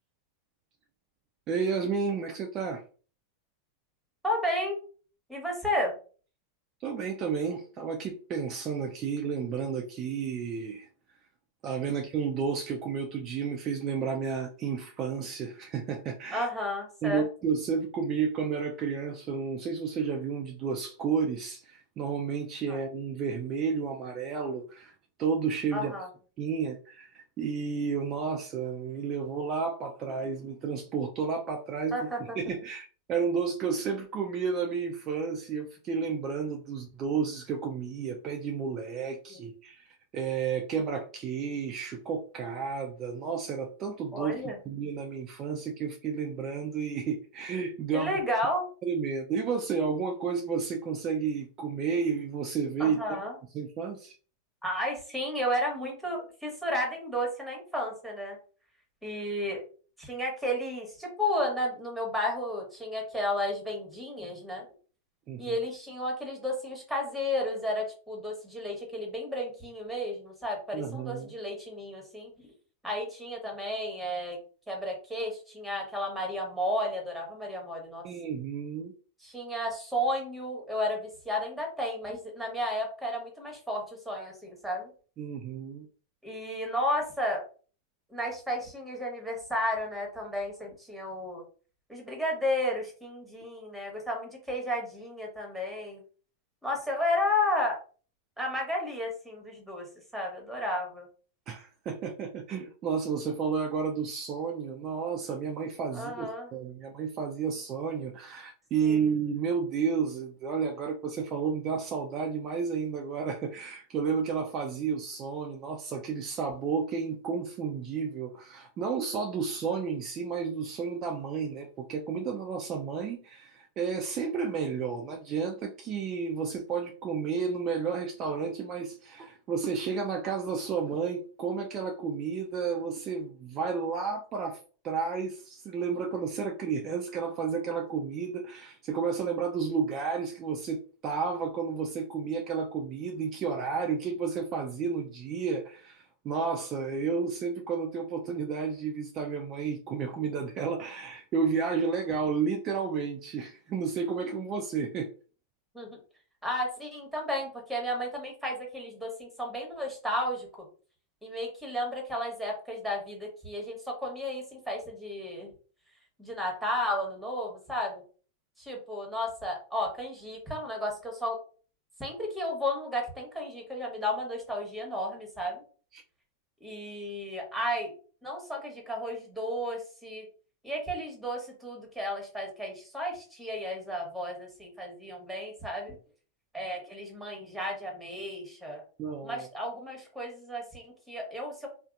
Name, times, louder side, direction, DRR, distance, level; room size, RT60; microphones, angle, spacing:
voice 1, 1.5-2.8 6.8-10.9 11.6-16.5 17.0-24.9 25.2-25.9 26.4-48.1 48.8-53.0 53.5-54.1 65.3-65.6 70.7-71.4 78.0-78.9 85.2-85.9 101.5-155.1 175.9-176.0 189.0-189.5, right 6 dB, 35° right, 2 dB, 0.4 m, -32 dB
voice 2, 4.2-4.8 5.3-5.9 16.3-17.2 22.7-22.8 25.7-26.1 31.9-32.2 39.3-39.4 44.1-44.6 47.9-48.6 52.8-53.3 54.6-58.4 59.0-59.6 60.0-64.6 65.4-72.3 72.8-74.4 74.7-78.0 79.2-84.9 86.2-87.4 88.1-91.4 91.9-96.0 96.6-97.8 98.4-99.8 100.1-101.1 105.9-106.5 108.8-109.1 155.7-156.0 156.4-160.7 161.2-165.5 166.2-168.0 168.6-171.4 172.0-175.6 176.6-177.9 178.2-180.3 180.6-185.9 186.5-188.8 189.2-191.7, left 1 dB, 5° right, 1 dB, 1.1 m, -33 dB
2.7 x 2.1 x 2.4 m, 0.39 s
hypercardioid pair, 115°, 0 cm